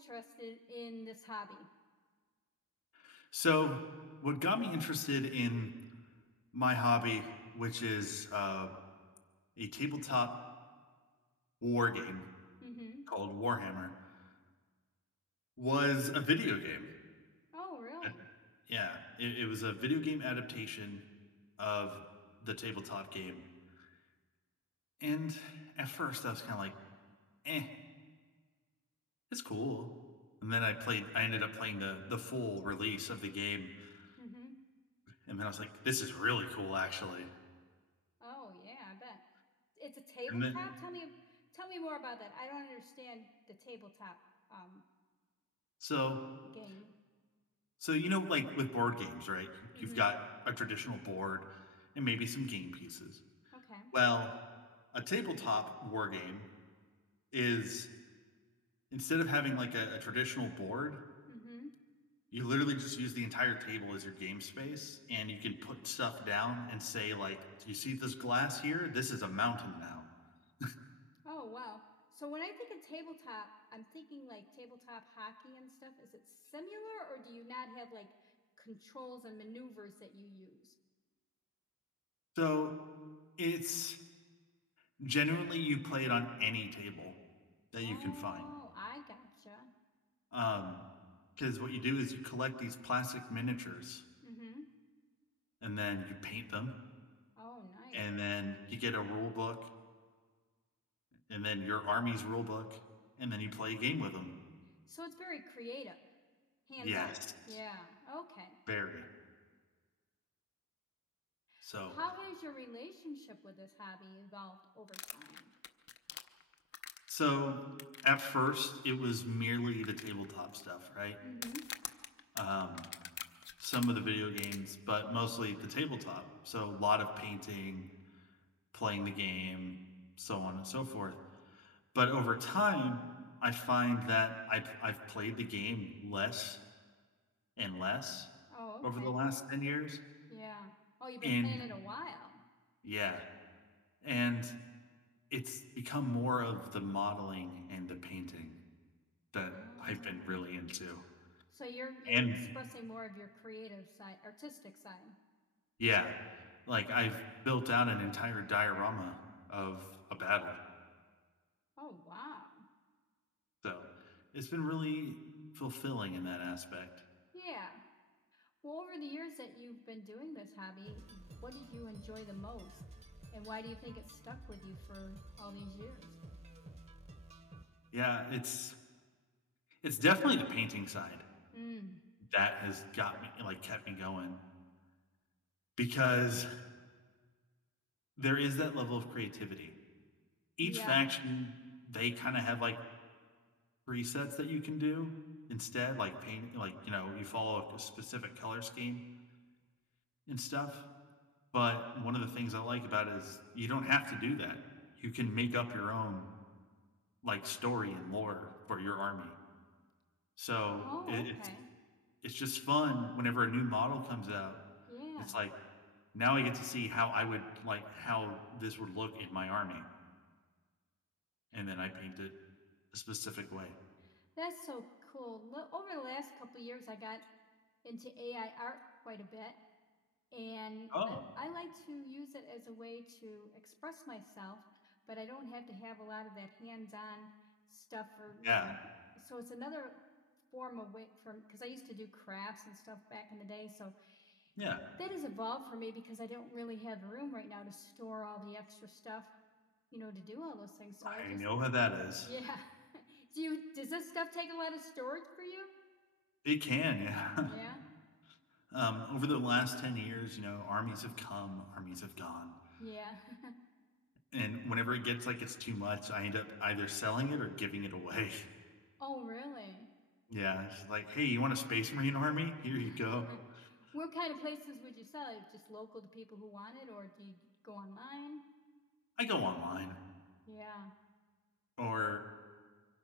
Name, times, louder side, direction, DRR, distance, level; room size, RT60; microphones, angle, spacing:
voice 1, 0.0-1.7 12.6-13.0 17.5-18.2 34.2-34.5 38.2-39.2 39.8-43.3 43.6-44.1 44.5-44.8 46.5-46.9 49.7-50.1 53.5-53.9 61.3-61.7 71.2-71.8 72.1-76.2 76.5-78.3 78.6-80.7 87.8-89.7 94.2-94.7 97.4-98.0 104.9-106.0 106.7-108.6 111.5-115.5 121.2-121.6 138.5-139.1 140.3-140.7 141.0-142.4 149.5-150.4 151.5-152.3 152.5-155.1 161.8-162.6 167.3-167.8 168.3-172.8 173.3-176.1 181.5-182.0 190.6-191.0 210.8-211.7 214.9-215.4 224.0-227.2 227.8-228.8 229.0-229.5 230.3-234.6 234.8-237.3 237.7-238.8 239.2-240.0 240.5-244.5 245.0-249.3 249.9-251.4 252.2-255.7 257.3-257.8 262.8-263.5 269.0-269.9 272.8-278.4 280.5-280.9, left 2 dB, 15° left, 7 dB, 0.9 m, -48 dB
voice 2, 3.0-3.8 4.2-5.7 6.5-8.7 9.6-10.3 11.6-12.2 13.1-13.9 15.6-16.9 18.0-18.1 18.7-21.0 21.6-22.0 22.4-23.4 25.0-26.7 27.4-27.7 29.3-29.9 30.4-33.9 35.3-37.3 40.3-40.5 45.8-46.2 47.8-49.5 49.8-50.2 50.5-51.4 52.0-53.2 53.9-54.3 54.9-56.5 57.3-57.9 58.9-61.0 62.3-67.4 67.7-70.0 70.6-70.7 82.4-82.7 83.4-84.0 85.0-87.1 87.7-88.5 90.3-90.8 91.4-94.0 95.6-96.7 97.9-99.6 101.3-102.7 103.2-104.3 106.8-107.2 107.5-107.6 108.7-109.1 111.6-112.0 117.1-117.6 118.0-121.2 122.3-122.9 123.6-127.8 128.7-129.8 130.2-131.1 131.6-131.7 131.9-133.0 133.4-136.6 137.6-138.3 138.8-140.0 141.2-141.6 142.8-143.2 144.0-144.6 145.3-148.5 149.3-149.5 149.8-151.0 152.1-152.4 155.8-156.2 156.7-157.2 157.5-159.2 159.5-160.6 163.6-163.9 164.3-165.1 165.6-166.9 177.9-178.8 179.8-181.2 182.3-184.4 185.8-186.6 188.2-189.7 190.6-191.5 191.8-192.8 193.9-195.1 195.5-199.0 200.3-200.8 201.5-204.6 205.0-206.2 207.2-209.3 210.4-211.3 212.2-214.6 215.3-215.5 216.1-219.8 221.5-222.3 222.9-223.7 230.9-231.2 238.4-238.7 244.6-244.8 251.0-252.3 256.4-257.5 258.7-262.6 264.3-268.5 270.3-273.2 279.2-280.0 281.8-282.2, left 3 dB, 80° left, 2 dB, 1.9 m, -36 dB
sound 1, 114.9-117.2 117.8-118.2 118.5-118.6 119.1-119.2 119.8-120.6 121.3-123.9 124.4-124.6, left 10 dB, 50° left, 0.8 m, -46 dB
sound 2, 170.8-178.0, right 1 dB, 30° right, 1.0 m, -53 dB
28.5 x 25.0 x 5.8 m, 1.5 s
head